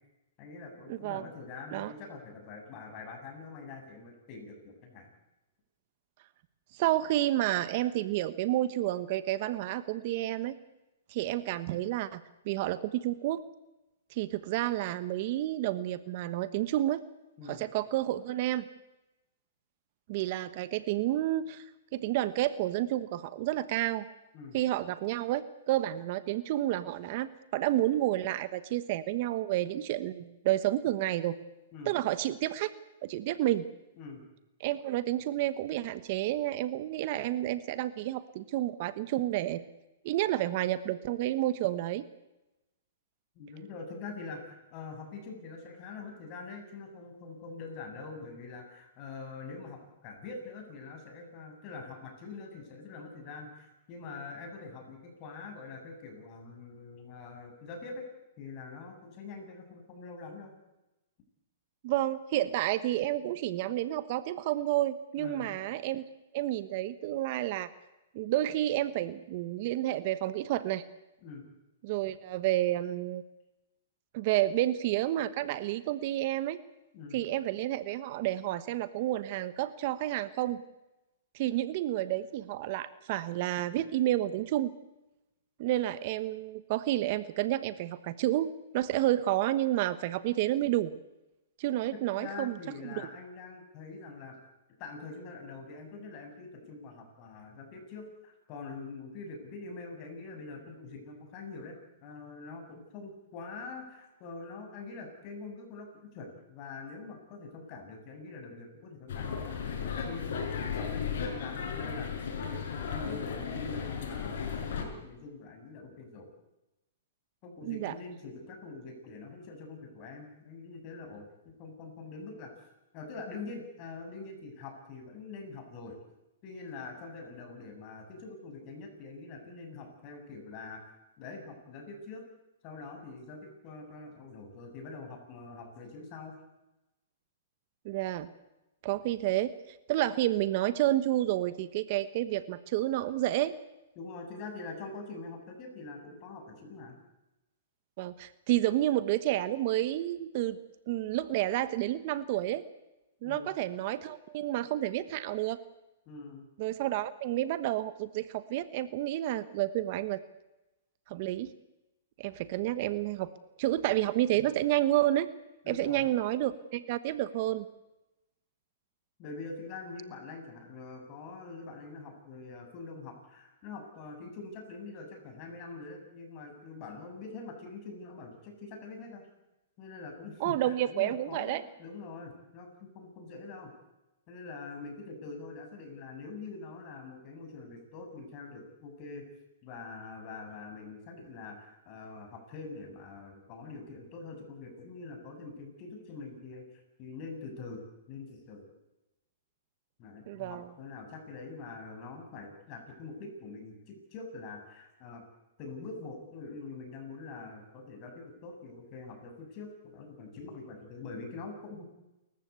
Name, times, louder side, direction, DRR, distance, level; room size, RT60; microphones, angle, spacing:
voice 1, 0.4-5.1 17.4-17.6 24.3-24.6 31.7-31.9 34.0-34.2 43.4-58.1 58.4-60.5 65.2-65.6 71.2-71.4 76.9-77.2 91.9-94.4 94.8-101.8 102.0-116.3 117.4-122.5 122.9-126.0 126.4-130.8 131.2-132.2 132.6-136.3 144.0-146.9 153.2-153.5 156.1-156.5 165.6-166.1 169.2-179.2 179.8-183.7 184.3-189.2 189.6-196.6 197.0-197.8 198.1-198.6 200.0-205.2 205.6-211.8, left 4 dB, 35° left, 4 dB, 7.7 m, -44 dB
voice 2, 0.9-1.3 1.7-1.9 6.7-10.6 11.1-13.4 14.1-17.0 17.5-18.6 20.1-21.6 21.9-24.0 24.5-31.3 31.8-32.7 33.0-33.6 34.6-39.6 40.0-42.0 61.8-66.0 66.3-67.7 68.1-70.8 71.8-73.2 74.1-76.6 77.1-80.6 81.3-84.7 85.6-90.9 91.6-92.9 117.6-117.9 137.8-138.3 138.8-143.5 148.0-150.6 150.9-152.6 153.2-155.6 156.6-160.2 161.1-161.5 162.2-163.3 163.6-165.3 165.7-167.6 180.4-181.6 200.3-200.7, right 14 dB, 45° right, 14 dB, 1.2 m, -30 dB
sound 1, 109.1-114.8, left 6 dB, 70° left, 6.7 m, -35 dB
29.0 x 14.5 x 8.3 m, 0.97 s
hypercardioid pair, 145°, 0 cm